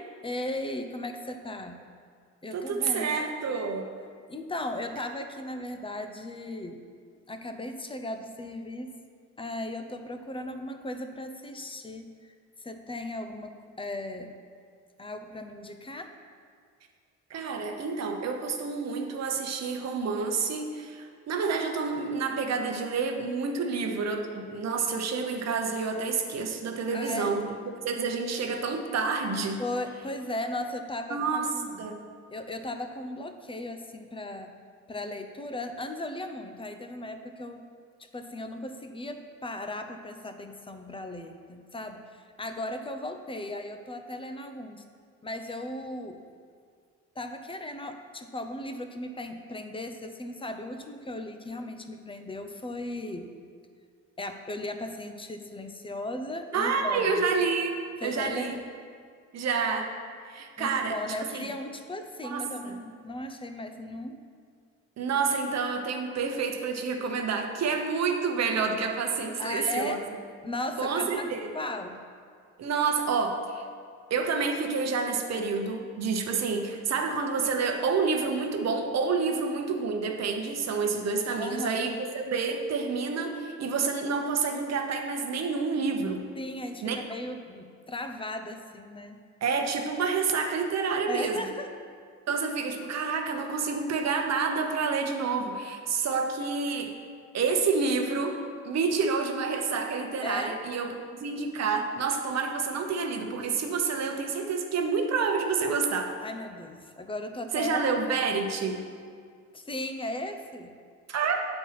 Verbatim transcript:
Ei, como é que você tá? Eu Tô tô tudo bem. certo. Então, eu tava aqui, na verdade, acabei de chegar do serviço, aí eu tô procurando alguma coisa pra assistir. Você tem alguma, é, algo pra me indicar? Cara, então, eu costumo muito assistir romance. Na verdade, eu tô na pegada de ler muito livro. Eu- nossa, eu chego em casa e eu até esqueço da televisão. Ai, Porque às vezes a gente chega tão tarde. po- pois é, nossa, eu tava Nossa, com, eu, eu tava com um bloqueio, assim, pra, pra leitura. Antes eu lia muito, aí teve uma época que eu, tipo assim, eu não conseguia parar pra prestar atenção pra ler, sabe? Agora que eu voltei, aí eu tô até lendo alguns. Mas eu tava querendo, tipo, algum livro que me pen- prendesse, assim, sabe? O último que eu li que realmente me prendeu foi. É a- eu li A Paciente Silenciosa e Os eu já Donos. li, eu Você já já leu? li, já. Os Cara, tipo Donos. E é um assim, tipo assim, mas eu nossa. não, não achei mais nenhum. Nossa, então eu tenho um perfeito pra te recomendar, que é muito melhor do que a Paciente Ah, Silenciosa. é? Nossa, Com qual? certeza. Qual? Nossa, ó, eu também fiquei já nesse período de, tipo assim, sabe quando você lê ou um livro muito bom ou um livro muito ruim, depende, são esses dois caminhos. Aí Aham. você lê, termina e você não consegue engatar em mais nenhum livro. Sim, a gente fica Nem, meio travada, assim, né? é tipo uma ressaca literária mesmo. Então você fica tipo, caraca, não consigo pegar nada pra ler de novo. Só que esse livro me tirou de uma ressaca literária e É? eu preciso indicar. Nossa, tomara que você não tenha lido, porque se você ler, eu tenho certeza que é muito provável de você gostar. Ai, meu Deus. Agora eu tô Você já leu até. Verity? Sim, é esse?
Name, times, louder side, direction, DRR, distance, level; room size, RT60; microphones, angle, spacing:
voice 1, 0.2-1.8 2.4-3.1 4.3-6.8 7.3-8.9 9.4-12.3 12.6-14.3 15.0-16.2 26.9-27.3 29.6-31.9 32.3-34.5 34.9-37.6 38.1-44.8 45.2-46.2 47.2-53.3 54.2-57.2 58.0-58.6 60.6-64.2 69.4-70.0 70.4-72.0 81.4-81.9 86.4-89.2 91.1-91.7 100.2-100.6 106.2-107.9 109.5-110.7, left 1 dB, 15° left, 7 dB, 0.7 m, -37 dB
voice 2, 2.5-3.9 17.3-27.4 27.8-29.6 31.1-31.5 31.8-32.0 56.5-58.6 59.3-59.9 60.3-61.0 61.3-61.4 62.2-62.7 65.0-70.0 70.8-71.5 72.6-73.6 74.1-86.2 86.8-87.0 89.4-91.4 92.3-96.9 97.3-98.4 98.6-100.9 101.2-106.1 107.5-108.8 111.1-111.4, right 5 dB, 60° right, 4 dB, 1.0 m, -28 dB
9.1 x 4.4 x 5.8 m, 2.1 s
cardioid pair, 90°, 30 cm